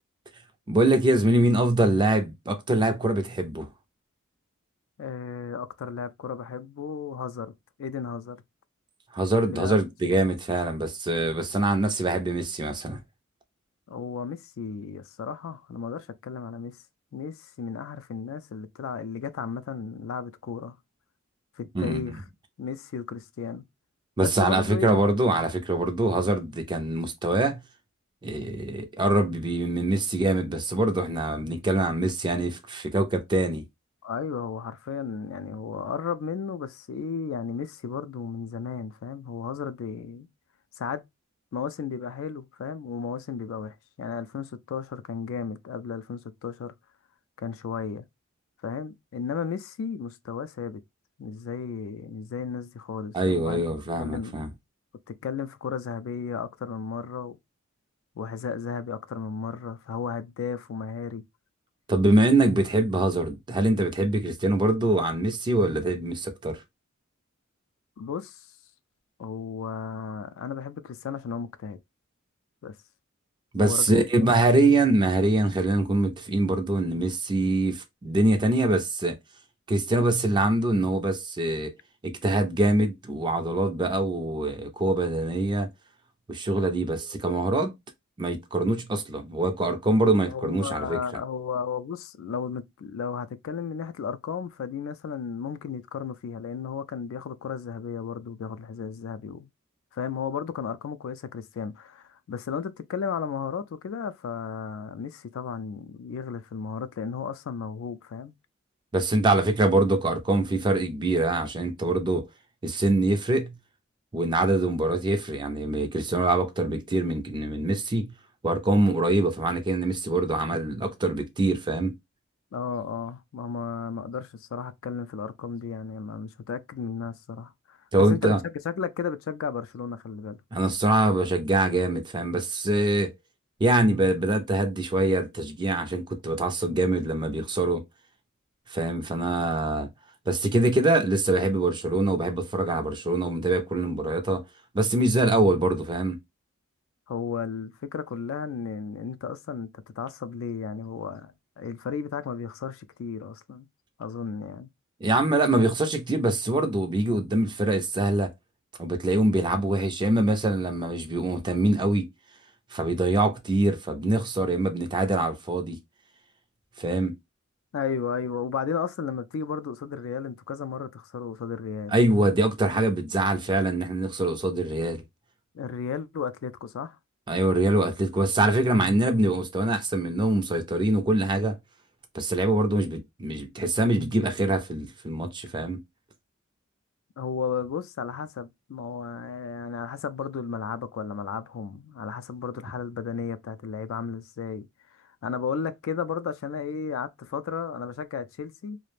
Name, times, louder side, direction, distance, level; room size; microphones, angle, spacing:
voice 1, 0.7-3.7 9.1-13.0 21.7-22.2 24.2-27.6 28.2-33.6 53.1-54.5 61.9-66.6 73.5-79.2 79.7-81.7 82.0-85.7 86.3-87.7 88.2-91.0 108.9-112.3 112.6-113.6 114.1-118.1 118.4-122.0 127.9-128.4 130.5-133.1 133.6-137.8 138.7-139.9 140.3-144.4 144.7-146.2 155.0-158.3 158.8-162.1 162.7-165.8 166.8-167.1 171.9-175.0 177.3-181.6 182.1-185.8, right 2 dB, 20° right, 0.4 m, -24 dB
voice 2, 5.0-7.5 7.8-8.4 9.5-9.8 10.0-10.2 13.9-16.8 17.1-20.8 21.6-22.2 22.6-23.7 24.2-25.2 34.0-40.3 40.8-41.0 41.5-46.7 47.4-48.1 48.6-50.8 51.2-53.6 54.0-54.5 55.1-57.4 58.2-61.2 68.0-68.4 69.2-71.8 72.6-72.7 73.6-74.0 90.3-99.5 99.9-108.3 122.5-127.8 128.1-128.3 128.7-130.4 147.1-153.7 154.0-154.7 167.7-171.9 175.5-177.0 187.2-194.7 195.0-198.8, left 6 dB, 70° left, 0.3 m, -34 dB
2.4 x 2.0 x 3.1 m
head